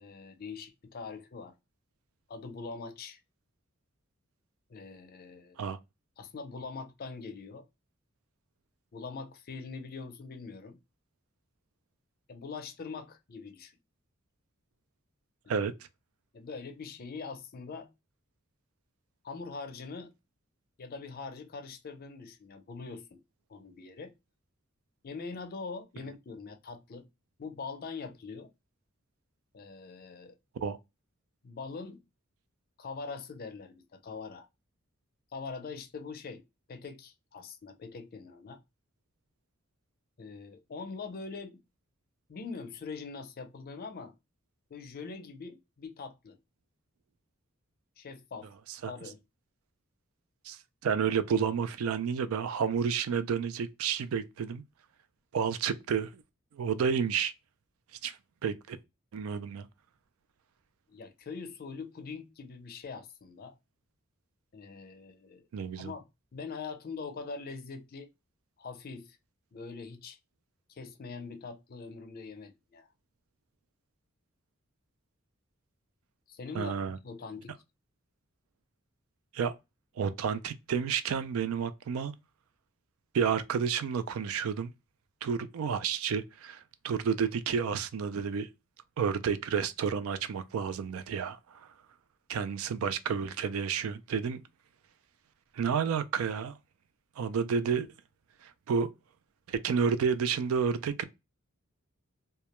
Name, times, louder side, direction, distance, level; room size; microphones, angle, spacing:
voice 1, 0.0-1.5 2.3-3.2 4.7-5.6 6.2-7.6 8.9-10.8 12.3-13.7 15.4-15.6 16.3-17.9 19.2-20.1 20.8-23.2 23.5-24.1 25.0-27.1 27.4-28.5 29.5-30.4 31.4-32.0 32.8-34.5 35.3-36.4 36.7-38.6 40.2-41.6 42.3-44.1 44.7-46.4 48.0-48.5 48.9-49.2 60.9-63.5 64.5-65.5 65.8-66.0 66.3-68.1 68.6-69.2 69.5-70.2 70.7-72.9 76.3-77.6, left 4 dB, 45° left, 0.4 m, -43 dB
voice 2, 50.5-54.6 55.3-56.2 56.5-57.3 58.0-58.2 58.4-58.8 59.1-59.6 65.5-65.9 76.5-77.0 79.3-79.5 80.0-82.1 83.1-84.7 85.2-88.5 89.0-91.7 92.3-94.4 95.5-96.5 97.2-97.9 98.4-98.9 99.5-101.1, right 6 dB, 85° right, 0.4 m, -30 dB
2.2 x 2.1 x 2.9 m
head